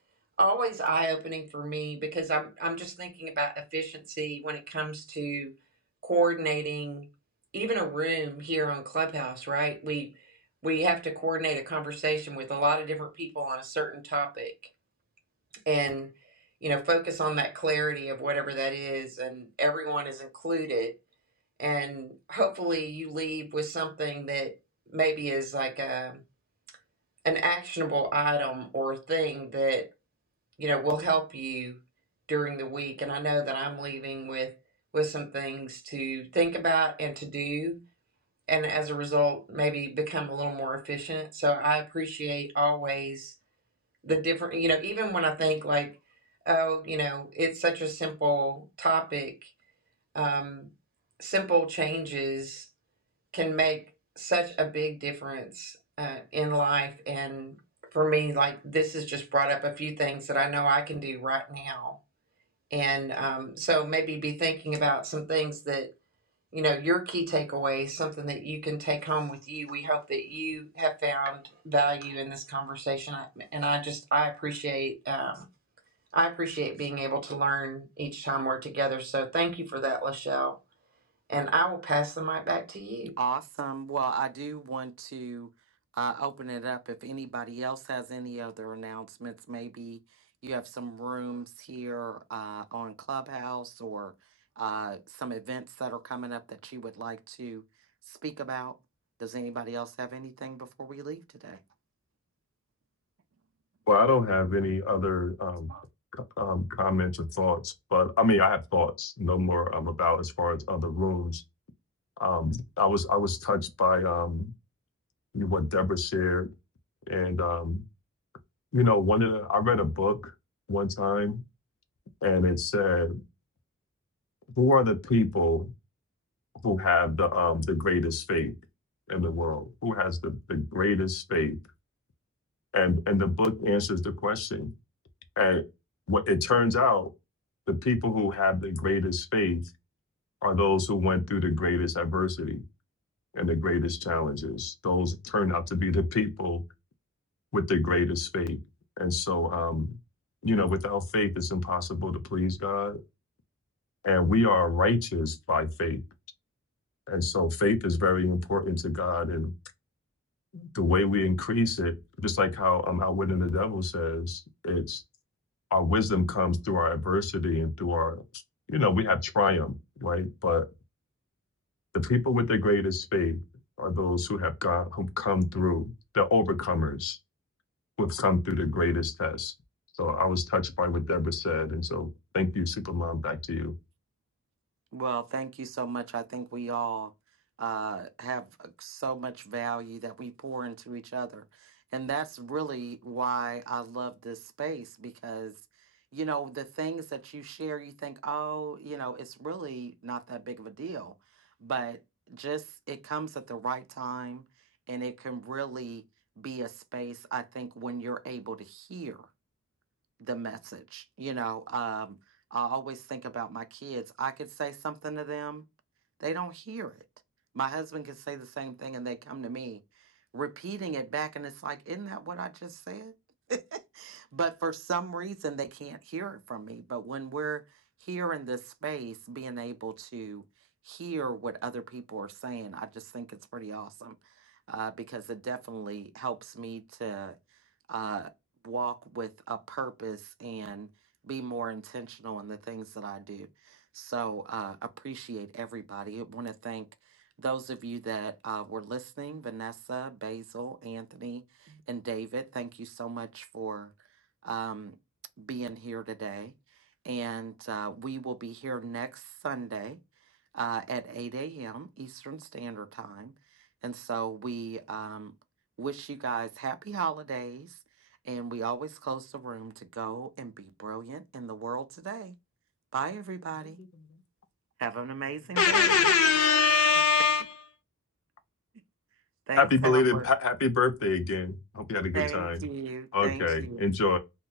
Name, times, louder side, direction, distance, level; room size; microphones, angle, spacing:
voice 1, 0.4-5.5 6.0-7.1 7.5-10.1 10.6-14.5 15.7-16.1 16.6-20.9 21.6-24.6 24.9-26.2 27.2-29.9 30.6-31.8 32.3-34.5 34.9-37.8 38.5-43.3 44.0-45.9 46.5-49.3 50.1-50.7 51.2-52.6 53.3-53.8 54.2-57.6 57.9-62.0 62.7-65.9 66.5-75.4 76.1-80.6 81.3-83.2, right 2 dB, 45° right, 0.9 m, -29 dB
voice 2, 83.2-85.5 85.9-90.0 90.4-94.1 94.6-97.6 98.1-98.8 99.2-101.6 105.7-105.8 184.9-187.1 187.6-195.5 196.1-201.1 201.6-202.0 202.3-204.4 204.9-206.0 206.4-209.3 210.2-212.2 212.5-215.6 216.2-217.0 217.5-219.8 220.3-223.2 223.5-227.6 228.0-230.4 230.9-234.2 234.7-237.4 237.9-238.3 238.6-240.9 241.2-246.9 247.4-253.9 254.4-255.0 255.4-256.5 257.0-260.0 260.5-263.3 263.8-265.4 265.8-267.7 268.2-272.4 272.9-273.8 274.8-276.1 279.5-280.3 282.1-283.8, right 5 dB, 70° right, 0.4 m, -35 dB
voice 3, 103.9-105.7 106.4-111.4 112.2-114.5 115.3-116.5 117.1-117.8 118.7-120.2 120.7-121.4 122.2-123.2 124.6-125.7 126.6-128.5 129.1-131.6 132.7-134.7 135.4-135.6 136.1-137.1 137.7-139.6 140.4-142.6 143.3-146.6 147.5-148.6 149.0-149.9 150.4-153.0 154.0-156.0 157.1-159.5 160.5-165.0 165.7-168.2 168.7-170.7 171.9-173.4 173.8-177.2 178.0-179.5 180.0-182.1 182.3-183.7 275.6-277.4 279.6-282.6 283.1-284.2, left 3 dB, 90° left, 0.5 m, -26 dB
2.7 x 2.2 x 3.7 m
head